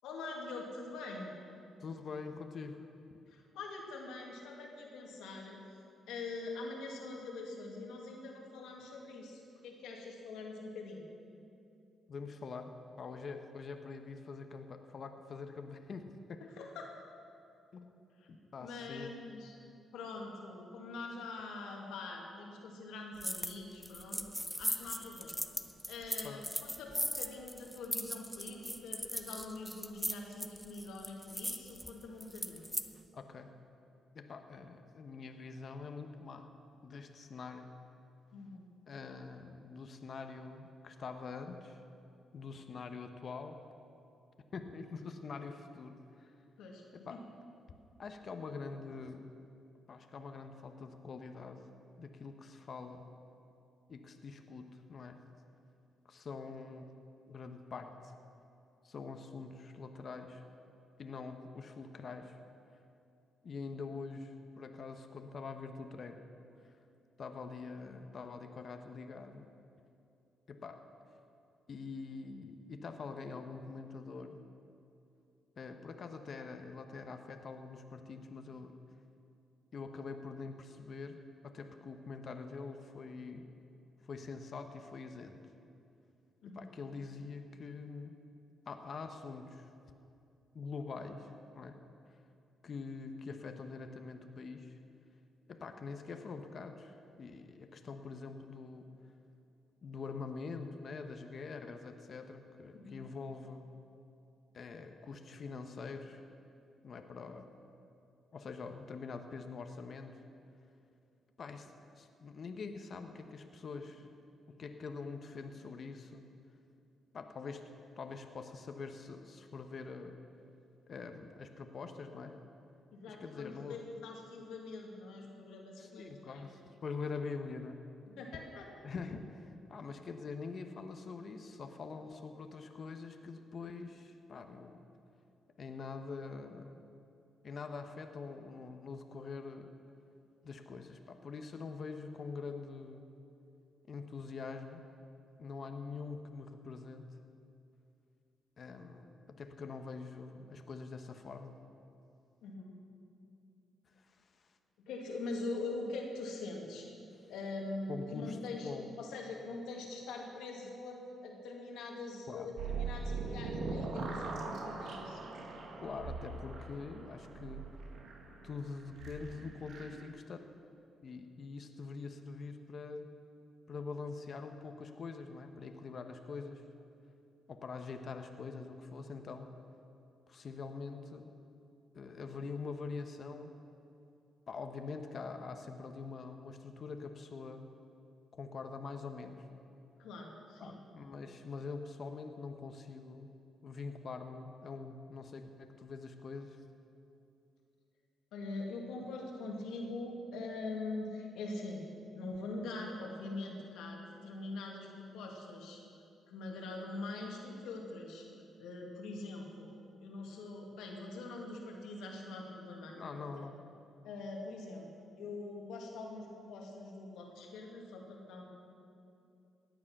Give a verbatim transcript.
Olá, Diogo, tudo bem? Tudo bem contigo? Olha, também estava aqui a pensar, eh, amanhã são as eleições e nós ainda não falámos sobre isso. O que é que achas de falarmos um bocadinho? Podemos falar. Pá, hoje é, hoje é proibido fazer, campa falar, fazer campanha. Ah, sim. Mas pronto, como nós já vá, podemos considerar-nos amigos, pronto, acho que não há problema. Eh, Pá, Conta-me um bocadinho da tua visão política, se tens alguma ideologia assim definida ou nem por isso, conta-me um bocadinho. ok. Epá, eh, a minha visão é muito má deste cenário. Uhum. Eh, do cenário que estava antes, do cenário atual e do cenário futuro. Pois. Epá, acho que há uma grande, acho que há uma grande falta de qualidade daquilo que se fala e que se discute, não é? Que são, grande parte, são assuntos laterais e não os fulcrais. E ainda hoje, por acaso, quando estava a vir do treino, estava ali, a- estava ali com a rádio ligada. Epá, e e estava alguém, algum comentador, eh, por acaso até era, ele até era afeto a algum dos partidos, mas eu, eu acabei por nem perceber, até porque o comentário dele foi, foi sensato e foi isento. Epá, que ele dizia que há, há assuntos globais, não é? que, que afetam diretamente o país, epá, que nem sequer foram tocados. E a questão, por exemplo, do, do armamento, né, das guerras, etcétera, que, que envolve eh, custos financeiros, não é para, ou seja, um determinado peso no orçamento. Epá, isso- isso- ninguém sabe o que é que as pessoas, o que é que cada um defende sobre isso. Pá, talvez, talvez possa saber se, se for ver eh, eh, as propostas, não é? Mas quer Exato, dizer, vamos ler não. exaustivamente, não é? Os programas Sim, claro. eleitorais. Depois de ler a Bíblia, não é? Ah, mas quer dizer, ninguém fala sobre isso, só falam sobre outras coisas que depois, pá, não- em nada, em nada afetam no, no decorrer das coisas, pá. Por isso eu não vejo com grande entusiasmo, não há nenhum que me represente, Ehm, até porque eu não vejo as coisas dessa forma. O que é que- mas o, o que é que tu sentes? Ahm, Como que clubes não de tens, ou futebol, seja, que não tens de estar preso a, a determinadas, a claro. determinados ideais políticos ou políticos, é isso? Claro, até porque acho que tudo depende do contexto em que está. E, e isso deveria servir para, para balancear um pouco as coisas, não é? Para equilibrar as coisas, ou para ajeitar as coisas, o que fosse. Então, possivelmente, eh, haveria uma variação. Pá, obviamente que há, há sempre ali uma, uma estrutura que a pessoa concorda mais ou menos. Claro, sim. Mas, mas eu pessoalmente não consigo vincular-me a um. Não sei como é que tu vês as coisas. Olha, eu concordo contigo. Hum, é assim, não vou negar, obviamente, que há determinadas propostas que me agradam mais do que outras. Uh, por exemplo, eu não sou. Bem, vou dizer o nome dos partidos, acho que não há problema Não, aqui. não, não. Uh, por exemplo, eu gosto de algumas propostas do Bloco de Esquerda, só para te dar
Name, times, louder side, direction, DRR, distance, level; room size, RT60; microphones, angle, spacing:
voice 1, 0.0-1.3 3.3-5.6 6.1-11.1 16.4-16.9 18.2-18.3 18.6-19.6 19.9-25.4 25.9-32.6 38.3-38.7 46.6-47.2 86.4-86.7 102.7-103.0 122.9-126.4 128.1-128.7 152.4-152.8 154.8-156.9 157.3-165.2 190.0-190.7 198.3-201.9 202.2-205.8 206.3-208.3 208.6-209.7 210.0-213.5 214.0-214.9 215.2-218.4, left 3 dB, 85° left, 0 dB, 2.2 m, -43 dB
voice 2, 1.8-2.8 12.1-12.7 13.0-16.4 17.7-17.9 18.3-19.1 26.2-26.4 33.1-33.5 34.1-36.5 36.8-37.7 38.9-41.8 42.3-43.6 44.5-46.3 46.9-47.2 48.0-49.2 49.9-51.6 52.0-53.1 53.9-55.2 56.0-56.9 57.3-58.1 58.8-60.4 61.0-62.4 63.4-66.2 66.6-66.7 67.2-69.4 70.5-70.8 71.7-74.4 75.6-78.7 79.7-83.4 84.0-85.4 86.4-88.1 88.7-89.7 90.5-91.8 92.6-94.8 95.5-98.9 99.8-103.7 104.5-106.2 106.8-107.5 108.3-110.1 111.4-114.1 114.6-116.2 117.1-117.7 118.0-120.2 120.9-122.4 123.1-123.8 125.8-127.8 128.8-134.8 135.6-136.8 137.4-139.7 140.4-143.1 143.9-144.8 145.4-147.1 148.6-151.6 153.9-154.2 157.9-158.9 162.3-162.5 165.8-167.7 168.4-170.4 171.0-173.1 173.7-176.6 177.5-179.5 180.3-181.3 181.9-183.5 184.5-187.7 188.3-189.4 190.6-193.3 193.6-196.6 212.9-213.6, left 4 dB, 55° left, 6 dB, 1.1 m, -45 dB
sound 1, 23.2-23.6 23.8-32.9, equal, ahead, 0.8 m, -38 dB
sound 2, 162.6-170.1, right 4 dB, 70° right, 1.7 m, -41 dB
17.0 x 9.6 x 6.1 m, 2.6 s
supercardioid pair, 60°, 0 cm